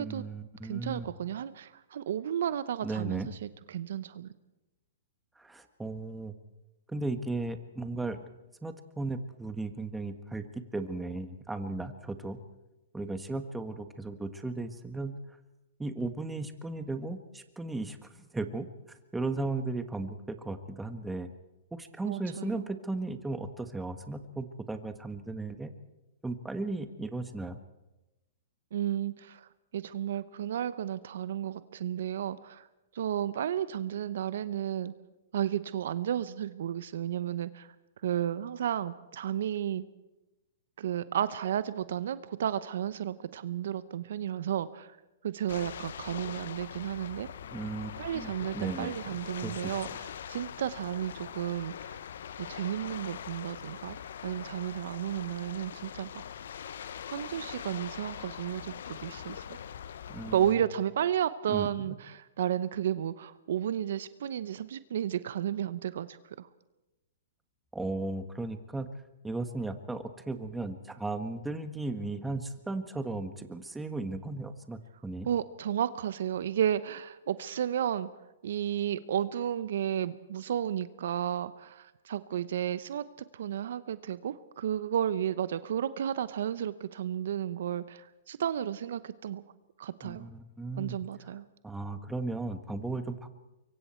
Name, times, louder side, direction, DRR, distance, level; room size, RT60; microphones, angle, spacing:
voice 1, 0.0-1.0 2.8-3.3 5.4-6.3 6.9-8.2 8.6-10.4 10.7-12.4 12.9-15.2 15.8-21.3 21.7-25.7 26.2-27.6 47.5-49.2 49.4-49.5 60.1-60.6 61.5-61.9 67.7-68.9 69.2-75.3 90.0-91.0 91.6-93.3, right 2 dB, 5° right, 8 dB, 1.6 m, -36 dB
voice 2, 0.6-4.3 22.0-22.7 28.7-32.7 32.9-34.9 35.3-37.7 38.0-39.8 40.8-45.0 45.2-47.3 48.0-52.0 52.4-54.0 54.2-56.2 57.1-59.4 60.3-66.5 75.3-78.1 78.4-89.4 89.8-90.3 90.8-91.4, right 10 dB, 70° right, 15 dB, 0.9 m, -33 dB
sound 1, 45.5-60.5, left 8 dB, 70° left, 1.0 m, -42 dB
24.5 x 23.5 x 4.5 m, 1.0 s
hypercardioid pair, 125°, 0 cm